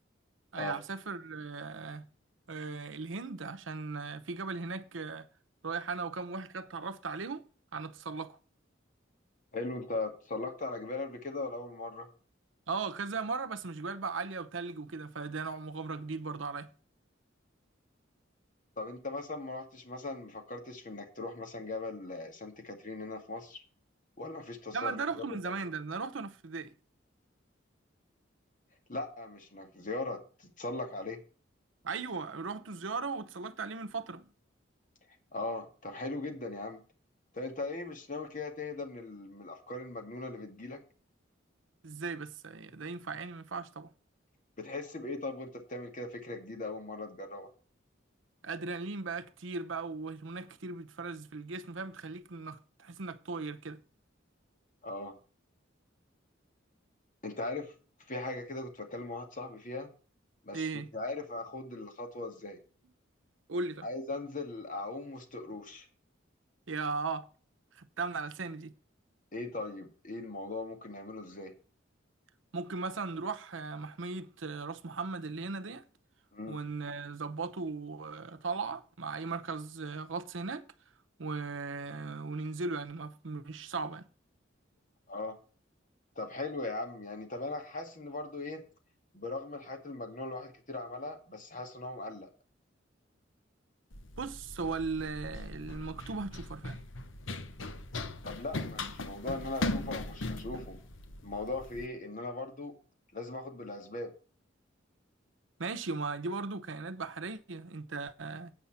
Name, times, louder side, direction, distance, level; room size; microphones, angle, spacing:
voice 1, 0.5-2.1 2.5-5.3 5.6-7.4 7.7-8.3 12.7-16.7 24.7-26.7 31.8-34.3 41.8-43.9 48.4-53.8 60.5-60.9 63.5-63.8 66.7-67.3 67.8-68.7 72.5-75.8 76.5-80.6 81.2-84.1 94.2-96.8 105.6-108.5, right 4 dB, 80° right, 0.8 m, -37 dB
voice 2, 9.5-12.1 18.8-23.6 24.2-25.5 28.9-31.2 35.3-36.8 37.3-40.8 44.6-47.5 54.8-55.2 57.2-57.7 58.1-59.9 60.4-62.6 63.8-65.9 69.3-71.5 76.3-76.6 85.1-85.4 86.2-88.6 89.1-92.3 98.2-100.8 101.2-102.7 103.1-104.1, left 2 dB, 45° left, 2.1 m, -39 dB
Run, 93.9-101.9, left 2 dB, 90° left, 1.0 m, -39 dB
8.6 x 5.7 x 7.2 m
head